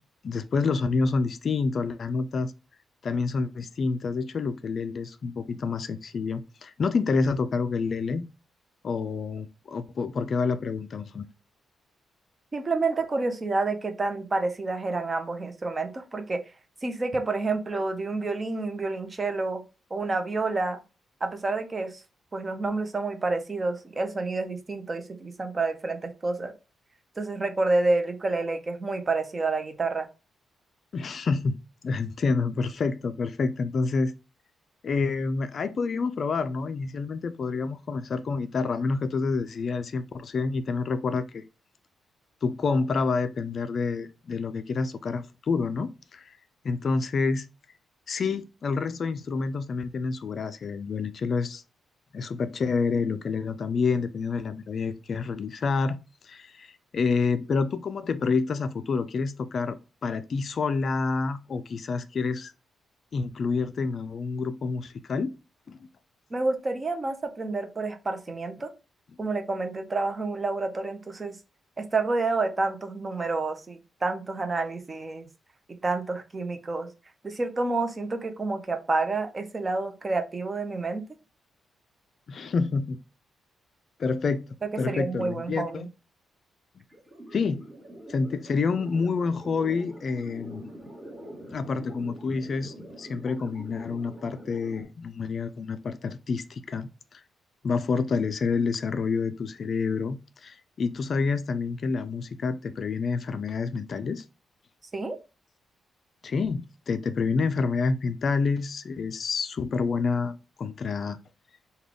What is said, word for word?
Después los sonidos son distintos, las notas también son distintas. De hecho, el ukelele es un poquito más sencillo. ¿No te interesa tocar ukelele? ¿O, o po- por qué va la pregunta, más o menos? Simplemente curiosidad de qué tan parecidas eran ambos instrumentos, porque sí sé que, por ejemplo, de un violín, un violonchelo o una viola, a pesar de que es, pues los nombres son muy parecidos, el sonido es distinto y se utilizan para diferentes cosas. Entonces recordé del ukelele que es muy parecido a la guitarra. Entiendo, perfecto, perfecto. Entonces, eh, ahí podríamos probar, ¿no? Inicialmente podríamos comenzar con guitarra, a menos que tú te decidas al cien por ciento y también recuerda que tu compra va a depender de, de lo que quieras tocar a futuro, ¿no? Entonces, sí, el resto de instrumentos también tienen su gracia. El violonchelo es es súper chévere, lo que le también, dependiendo de la melodía que quieras realizar. Eh, pero tú, ¿cómo te proyectas a futuro? ¿Quieres tocar para ti sola o quizás quieres incluirte en algún grupo musical? Me gustaría más aprender por esparcimiento. Como le comenté, trabajo en un laboratorio, entonces estar rodeado de tantos números y tantos análisis y tantos químicos, de cierto modo siento que como que apaga ese lado creativo de mi mente. Perfecto, Creo que sería un perfecto, muy lo buen entiendo. hobby. Sí, senti- sería un muy buen hobby. Eh, aparte, como tú dices, siempre combinar una parte numérica con una parte artística va a fortalecer el desarrollo de tu cerebro. ¿Y tú sabías también que la música te previene de enfermedades mentales? ¿Sí? Sí, te, te previene de enfermedades mentales, es súper buena contra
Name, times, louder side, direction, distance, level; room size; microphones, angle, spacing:
voice 1, 0.2-2.5 3.0-8.2 8.8-11.3 30.9-31.5 31.8-34.1 34.8-41.4 42.4-46.4 46.6-47.5 48.1-51.6 52.1-56.0 56.2-62.5 63.1-65.3 65.7-65.9 82.3-83.0 84.0-84.4 84.8-85.9 87.3-87.6 88.1-90.7 91.5-97.2 97.6-104.2 106.2-111.2, left 4 dB, 50° left, 0.3 m, -28 dB
voice 2, 12.5-16.4 16.8-19.6 19.9-20.8 21.2-22.0 22.3-26.5 27.2-30.1 66.3-68.7 69.2-71.4 71.8-75.3 75.7-76.9 77.2-81.0 84.9-85.9 104.9-105.2, right 3 dB, 25° right, 0.6 m, -29 dB
Magic Bubbles, 86.9-94.8, equal, 5° left, 1.8 m, -44 dB
3.6 x 2.2 x 3.4 m
cardioid pair, 120°, 0 cm